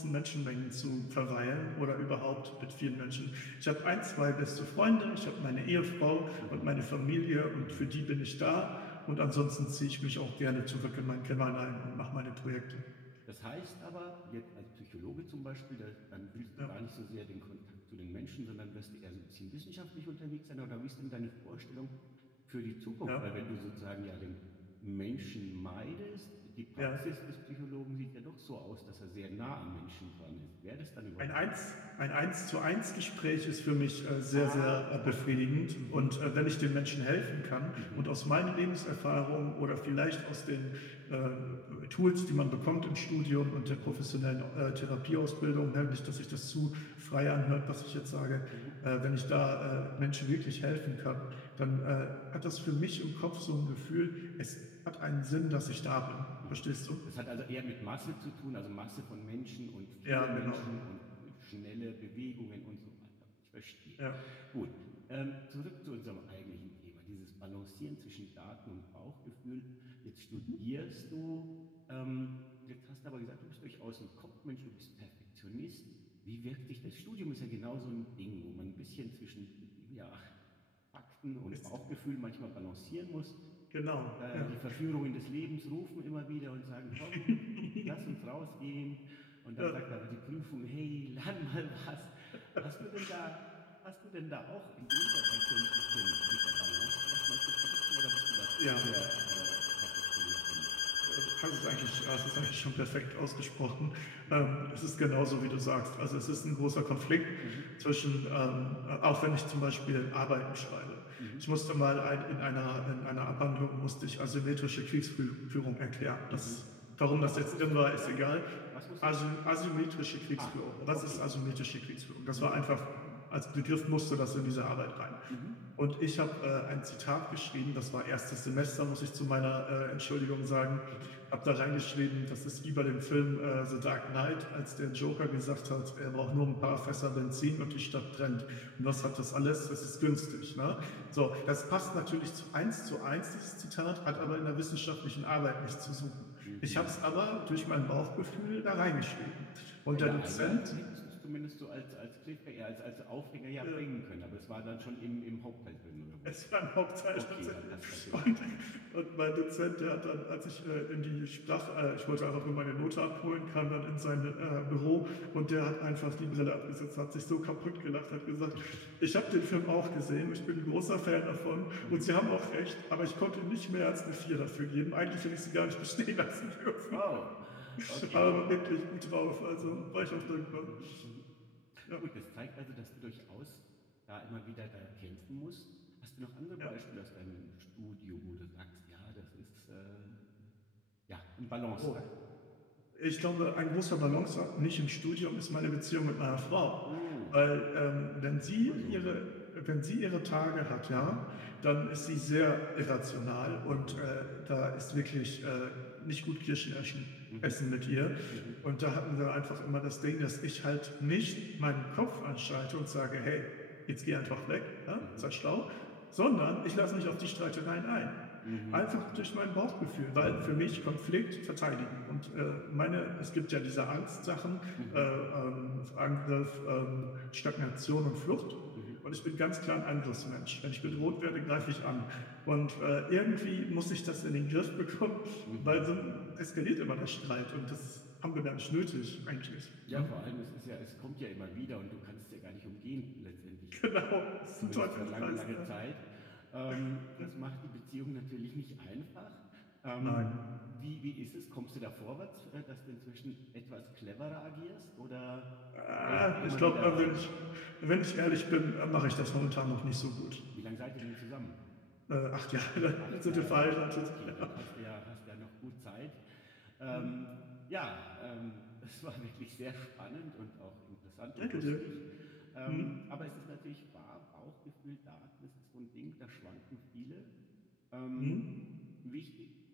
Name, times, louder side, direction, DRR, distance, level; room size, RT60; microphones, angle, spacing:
voice 1, 0.0-12.8 16.6-16.7 23.1-23.2 26.8-27.0 31.2-31.7 32.0-57.0 60.0-60.6 64.0-64.1 70.5-70.6 83.7-84.5 86.9-87.9 89.6-89.7 92.5-92.6 93.0-93.1 98.6-98.9 101.0-116.6 117.0-117.3 117.6-118.6 119.0-125.3 125.8-150.6 153.6-153.8 156.2-157.2 157.7-176.8 177.8-181.1 181.9-182.0 186.6-186.7 191.8-191.9 192.9-196.8 197.3-199.2 199.5-207.1 207.4-213.5 213.9-215.9 216.1-218.2 218.4-228.4 229.0-240.1 243.7-244.9 245.2-245.7 246.7-246.8 247.2-247.3 250.0-250.4 255.8-257.3 257.5-260.4 262.1-264.1 264.4-264.8 266.9-267.1 271.4-271.8 272.7-272.9 278.2-278.4, left 3 dB, 55° left, 0 dB, 0.7 m, -35 dB
voice 2, 6.4-6.7 7.6-7.9 13.3-21.9 22.5-24.3 24.8-31.3 34.3-34.9 35.3-35.5 35.8-36.2 37.8-38.1 43.8-44.0 44.8-44.9 48.5-48.8 56.4-62.9 63.5-64.7 65.1-71.5 71.9-72.3 72.7-75.8 76.2-80.3 80.9-83.3 84.2-87.4 87.8-93.4 93.8-100.7 107.4-107.7 111.2-111.4 116.3-116.6 117.1-117.6 118.0-118.2 118.7-119.1 120.4-120.5 120.9-121.2 122.4-122.6 125.3-125.6 130.9-131.1 138.9-139.1 140.7-140.9 144.2-144.3 146.4-147.0 149.9-156.4 157.1-158.6 168.5-168.7 171.8-172.1 176.9-178.3 179.6-180.4 180.7-181.2 181.7-183.6 184.1-185.6 186.0-190.5 191.1-192.0 196.9-197.4 198.4-199.0 201.0-201.2 203.7-204.0 207.3-207.6 208.0-208.6 215.0-215.3 218.4-218.8 220.1-220.5 224.8-225.1 228.7-229.0 230.8-231.1 235.5-235.9 239.8-243.8 244.6-250.2 250.5-255.5 256.1-257.2 260.5-261.6 263.0-263.6 264.2-267.3 267.7-277.3 277.9-278.4 279.0-279.5, equal, 10° right, -2 dB, 0.7 m, -46 dB
sound 1, 94.9-102.6, left 8 dB, 35° left, 0.3 m, -35 dB
Drum, 220.2-222.3, right 3 dB, 60° right, 0.6 m, -49 dB
22.5 x 13.0 x 3.9 m, 2.3 s
head